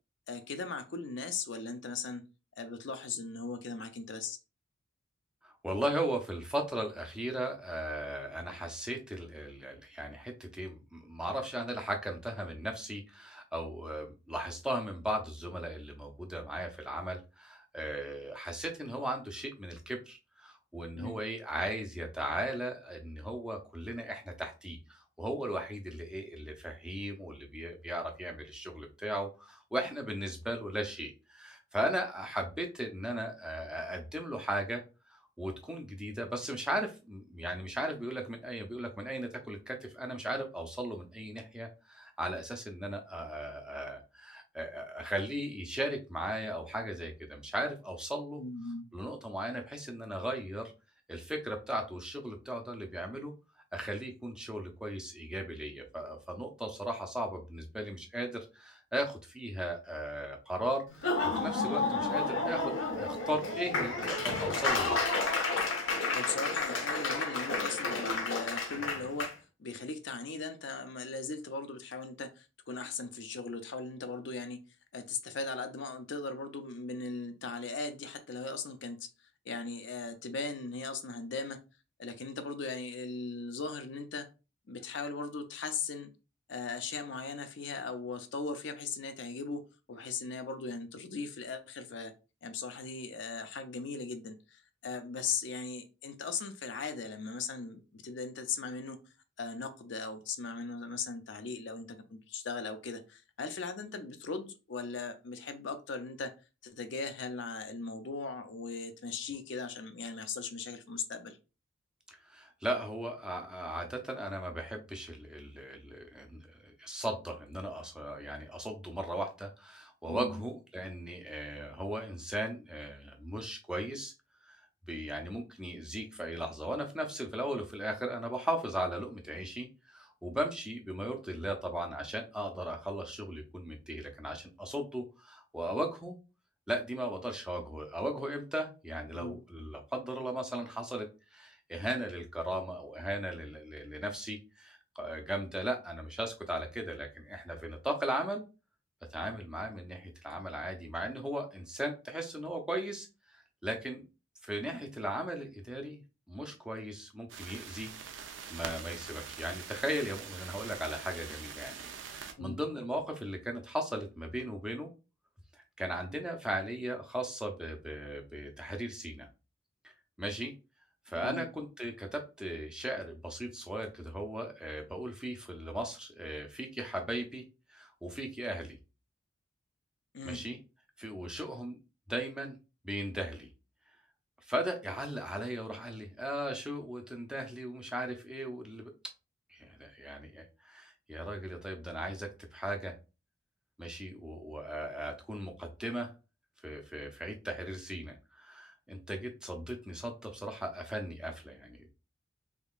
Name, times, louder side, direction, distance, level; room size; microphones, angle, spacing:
voice 1, 0.3-2.2 2.6-4.4 20.9-21.2 48.4-48.9 66.1-69.3 69.6-74.6 74.9-79.1 79.5-81.6 82.0-84.3 84.7-86.1 86.5-89.6 89.9-92.1 92.4-99.0 99.4-106.3 106.6-111.4 120.1-120.4 139.1-139.4 162.4-162.6 171.2-171.4 180.1-180.4, left 4 dB, 65° left, 0.5 m, -38 dB
voice 2, 5.4-34.8 35.1-48.4 48.9-50.7 51.1-53.3 53.7-65.0 112.2-124.1 124.4-124.6 124.9-136.2 136.7-141.1 141.3-148.4 149.1-153.1 153.3-154.0 154.4-156.0 156.3-164.9 165.5-169.3 170.2-170.5 171.1-177.4 177.7-178.8 180.2-180.6 181.0-181.8 182.1-182.6 182.8-183.5 184.5-188.9 189.5-192.9 193.8-196.1 196.6-201.9, right 1 dB, 5° right, 0.5 m, -37 dB
Laughter / Applause, 60.9-69.3, left 3 dB, 85° left, 0.9 m, -31 dB
sound 1, 157.3-162.3, right 7 dB, 70° right, 0.5 m, -44 dB
3.6 x 3.5 x 2.4 m
head